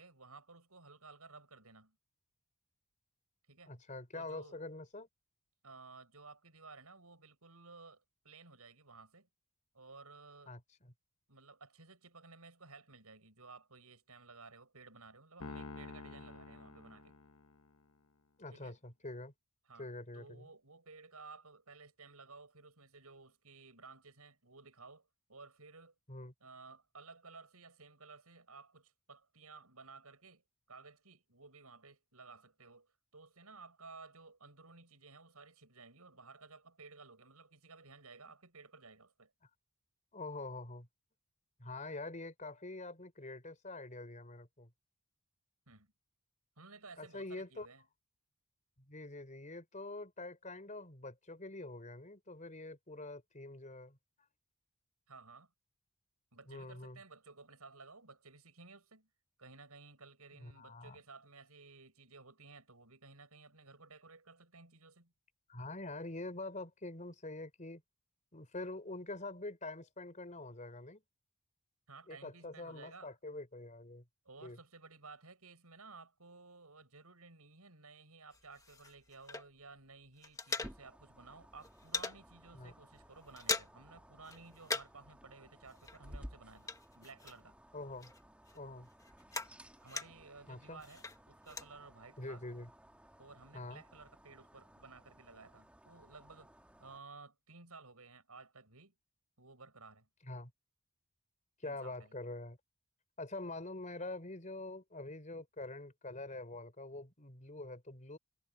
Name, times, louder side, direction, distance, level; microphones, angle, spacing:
voice 1, 0.0-2.0 3.5-3.7 4.1-4.6 5.6-9.3 9.7-10.5 11.3-17.1 18.5-18.8 19.7-19.9 20.1-25.9 26.4-30.4 30.7-39.3 45.7-45.9 46.6-47.8 55.1-55.5 56.3-59.1 59.4-65.1 71.9-73.1 74.2-87.6 89.8-92.4 93.2-96.5 96.8-98.9 99.4-100.1 101.6-102.2, right 4 dB, 80° right, 7.3 m, -56 dB
voice 2, 3.7-5.1 10.5-10.9 18.4-19.3 19.8-20.5 26.1-26.3 40.1-40.9 41.6-44.7 47.0-47.7 48.8-54.0 56.5-57.0 60.4-61.0 65.5-67.8 68.3-71.0 72.1-74.0 74.4-74.6 82.5-82.7 87.7-88.1 88.5-88.9 90.5-90.8 92.2-92.7 93.5-93.8 100.2-100.5 101.6-102.6 103.2-108.2, left 2 dB, 35° left, 4.5 m, -45 dB
Piano, 15.4-17.8, left 3 dB, 75° left, 1.0 m, -49 dB
sound 1, 78.3-79.8 80.0-81.2 81.4-82.2 82.6-82.8 83.1-84.0 84.2-85.1 85.3-87.7 88.0-90.4 90.8-91.7, left 3 dB, 15° left, 1.2 m, -41 dB
sound 2, 80.6-97.0, equal, 5° right, 1.9 m, -57 dB
head